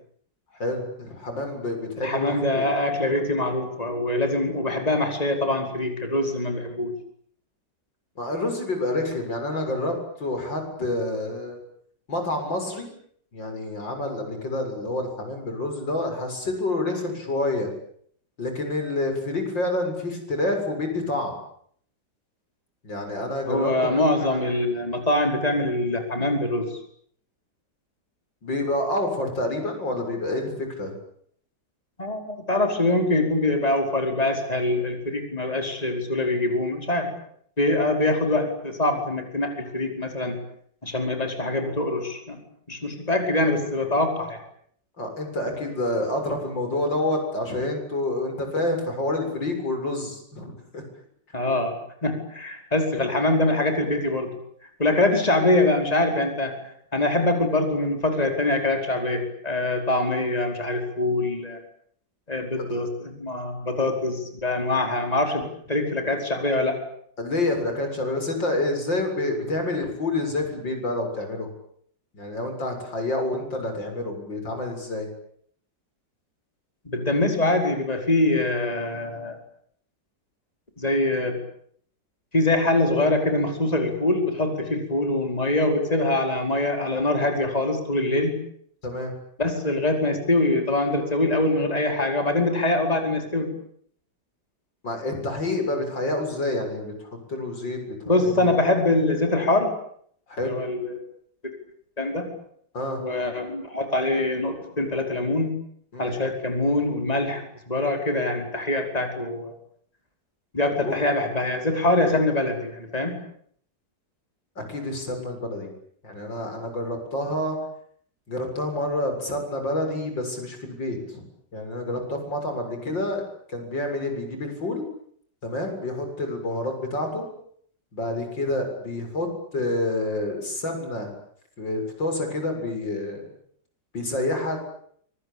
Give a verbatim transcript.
حلو. الحمام ب- بتحب الحمام ده بيه؟ أكلة بيتي معروفة، ولازم وبحبها محشية طبعا فريك، الرز ما بحبوش. مع الرز بيبقى رخم يعني. انا جربت حد آه، مطعم مصري يعني عمل قبل كده اللي هو الحمام بالرز ده، حسيته رخم شوية. لكن الفريك فعلا فيه اختلاف وبيدي طعم. يعني انا جربت هو قبل معظم كده. المطاعم بتعمل الحمام بالرز. بيبقى اوفر تقريبا ولا بيبقى ايه الفكرة؟ آه، ما تعرفش ليه، ممكن يكون بيبقى أوفر، بيبقى أسهل، الفريك ما بقاش بسهولة بيجيبوه، مش عارف. بي- بياخد وقت صعب في إنك تنقي الفريك مثلا، عشان ما يبقاش في حاجات بتقرش. مش مش متأكد يعني، بس بتوقع يعني. اه انت اكيد ادرى في الموضوع دوت عشان انتوا انت فاهم في حوار الفريك والرز. اه. بس فالحمام ده من الحاجات البيتي برضو. والاكلات الشعبيه بقى مش عارف يعني انت. انا احب اكل برضو من فتره للتانيه اكلات شعبيه، آه طعميه، مش عارف، فول، آه بيض بس- ما- بطاطس بانواعها. ما اعرفش انت ليك في الاكلات الشعبيه ولا لا. ليا في الاكلات الشعبيه. بس انت ازاي ب- بتعمل الفول ازاي في البيت بقى لو بتعمله؟ يعني لو انت هتحققه وانت اللي هتعمله بيتعمل ازاي؟ بتدمسه عادي، بيبقى فيه آه زي في زي حله صغيره كده مخصوصه للفول، بتحط فيه الفول والميه، وبتسيبها على ميه على نار هاديه خالص طول الليل، تمام. بس لغايه ما يستوي. طبعا انت بتسويه الاول من غير اي حاجه، وبعدين بتحققه بعد ما يستوي. مع التحقيق بقى بتحققه ازاي؟ يعني بتحط له زيت، بتحط بص انا له؟ بحب الزيت الحار، اللي حلو. هو الزيت الزيتون ده، اه. وبحط عليه نقطتين ثلاثة ليمون، على مم. شوية كمون والملح كزبرة كده، يعني التحقيقة بتاعته دي أكتر و- تحقيقة بحبها، يا زيت حار يا سمنة بلدي، يعني فاهم. اكيد السمنه البلدي. يعني انا انا جربتها. جربتها مره بسمنه بلدي بس مش في البيت. يعني انا جربتها في مطعم قبل كده. كان بيعمل ايه؟ بيجيب الفول، تمام، بيحط البهارات بتاعته. بعد كده بيحط آه، السمنة في في طاسة كده، بي بيسيحها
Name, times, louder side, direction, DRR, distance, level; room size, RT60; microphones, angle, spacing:
voice 1, 0.6-2.7 8.2-11.6 12.1-12.9 13.3-17.7 18.4-21.4 22.8-24.0 28.4-30.5 30.8-30.9 45.0-50.8 62.6-62.8 67.2-71.5 72.1-75.1 88.8-89.1 94.8-96.9 97.3-98.0 98.2-98.6 100.3-100.6 102.7-103.0 105.9-106.2 110.7-110.9 114.6-115.7 116.0-117.6 118.3-121.2 121.5-123.2 123.5-124.8 125.4-127.3 127.9-131.1 131.6-133.3 133.9-134.6, left 2 dB, 80° left, 5 dB, 7.9 m, -28 dB
voice 2, 2.0-6.9 23.5-26.7 32.0-37.1 37.6-40.4 40.8-42.4 42.7-44.4 51.3-54.3 54.8-56.5 56.9-61.6 62.3-66.8 76.8-79.3 80.8-81.4 82.3-88.3 89.4-93.5 98.0-99.7 100.4-101.0 102.0-102.3 103.0-105.5 106.0-109.5 110.5-113.1, left 2 dB, 20° left, 4 dB, 5.1 m, -24 dB
25.5 x 25.0 x 8.9 m, 0.65 s
omnidirectional pair, 2.0 m